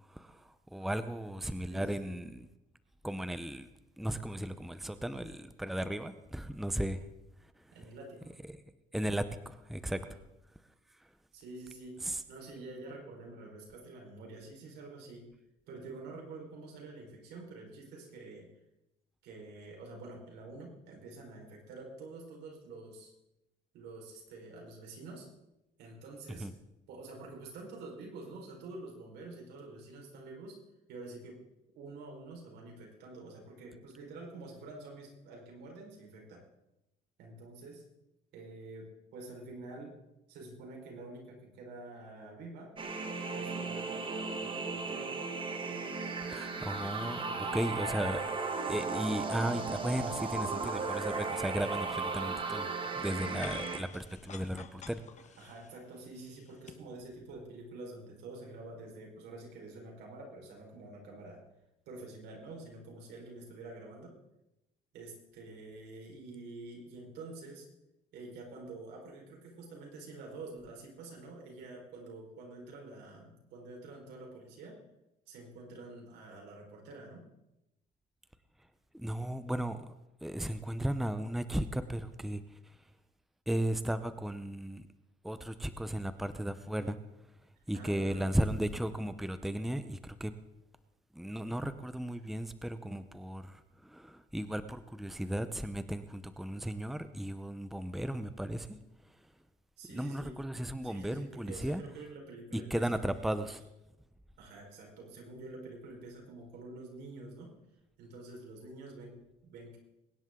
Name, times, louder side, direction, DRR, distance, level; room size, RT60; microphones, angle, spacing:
voice 1, 0.1-2.5 3.0-3.7 4.0-7.0 8.5-8.6 8.9-10.0 12.0-12.2 26.4-26.5 46.2-48.3 48.6-52.7 53.0-55.0 78.9-79.9 80.2-82.6 83.5-84.9 85.2-87.0 87.7-90.3 91.1-98.8 99.9-101.8 102.5-103.6, right 1 dB, ahead, 11 dB, 0.7 m, -35 dB
voice 2, 1.7-2.2 7.7-8.3 10.0-10.2 11.3-12.0 12.3-15.3 15.7-18.5 19.2-23.1 23.7-25.3 25.8-26.5 26.9-30.6 30.9-31.4 31.7-36.4 37.2-37.8 38.3-40.0 40.3-42.7 43.3-45.1 47.1-47.7 55.4-61.4 61.9-64.2 64.9-67.7 68.1-74.8 75.3-77.2 87.7-88.5 99.8-100.4 100.8-102.9 104.4-107.5 108.0-109.8, right 2 dB, 80° right, 0 dB, 4.7 m, -48 dB
sound 1, 42.8-53.8, right 4 dB, 30° right, 1.7 m, -36 dB
sound 2, 53.4-56.8, left 8 dB, 45° left, 1.3 m, -49 dB
22.5 x 10.5 x 3.8 m, 0.92 s
cardioid pair, 110°, 17 cm